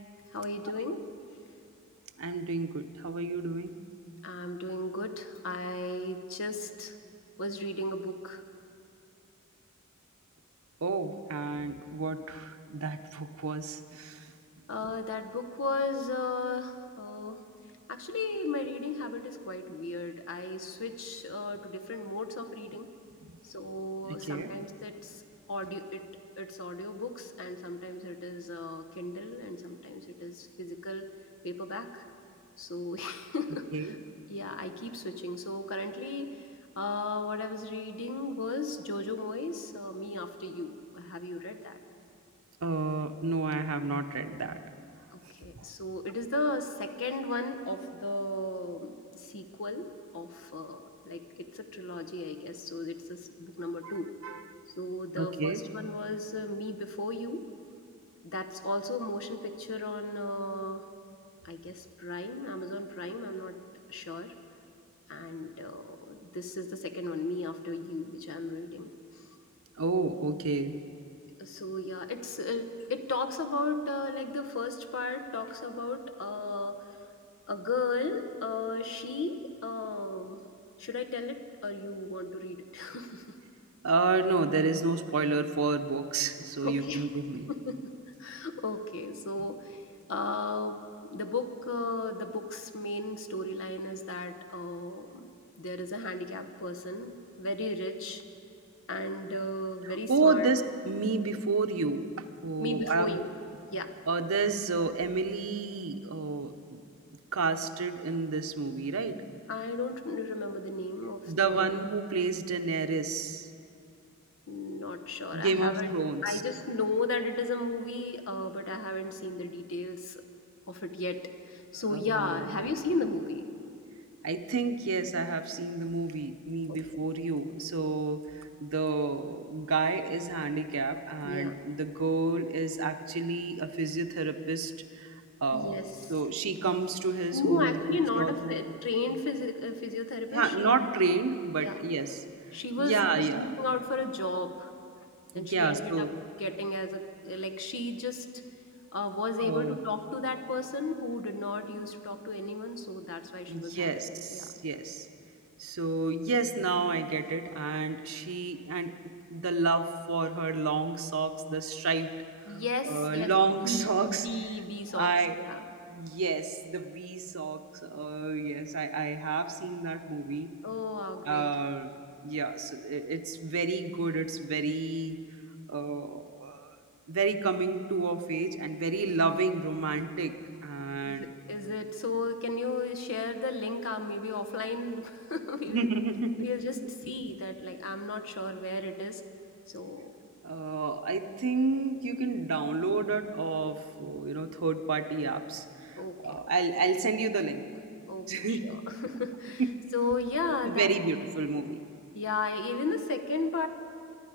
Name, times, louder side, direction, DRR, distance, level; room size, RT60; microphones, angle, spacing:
voice 1, 0.3-1.0 4.2-7.0 7.4-8.4 14.7-17.4 17.9-22.9 23.4-25.2 25.5-26.1 26.4-31.1 31.4-32.0 32.6-34.0 34.3-36.5 36.8-41.8 45.1-54.1 54.8-57.4 58.2-60.8 61.4-63.5 63.9-64.3 65.1-68.9 71.4-76.8 77.5-80.4 80.8-83.3 86.6-87.8 88.2-89.8 90.1-90.8 91.0-95.3 95.6-98.2 98.9-100.5 102.6-103.3 103.7-103.9 109.5-111.8 114.5-115.9 116.2-120.2 120.7-121.2 121.5-123.5 126.7-126.8 131.2-131.5 135.5-135.8 137.3-140.8 141.6-141.8 142.5-143.0 143.3-144.7 145.3-146.1 146.3-148.3 148.9-154.4 162.5-163.3 163.6-165.1 165.4-165.6 170.6-171.5 181.0-185.9 186.4-186.7 187.1-189.2 189.7-190.1 196.0-196.5 198.1-199.6 199.9-200.9 202.1-203.7, left 2 dB, 65° left, 8 dB, 1.0 m, -35 dB
voice 2, 2.2-3.7 10.8-14.2 23.2-23.3 24.0-24.5 33.7-33.9 42.6-44.6 45.6-45.7 53.8-53.9 54.2-54.4 55.2-55.6 69.8-70.8 83.8-87.5 99.9-103.2 104.1-106.8 107.3-109.2 111.3-113.5 115.3-116.4 121.9-122.5 124.2-135.1 135.4-135.8 136.1-138.6 140.3-142.2 142.8-143.5 145.3-146.1 149.4-149.8 153.5-155.1 155.6-162.1 162.8-164.3 164.9-165.3 165.9-170.5 171.3-171.9 172.2-175.2 175.7-176.7 177.1-180.3 180.6-181.3 185.7-186.3 190.4-197.6 198.3-198.8 199.6-199.7 200.6-201.8, right 4 dB, 75° right, 8 dB, 0.8 m, -30 dB
24.0 x 11.5 x 5.0 m, 2.5 s
head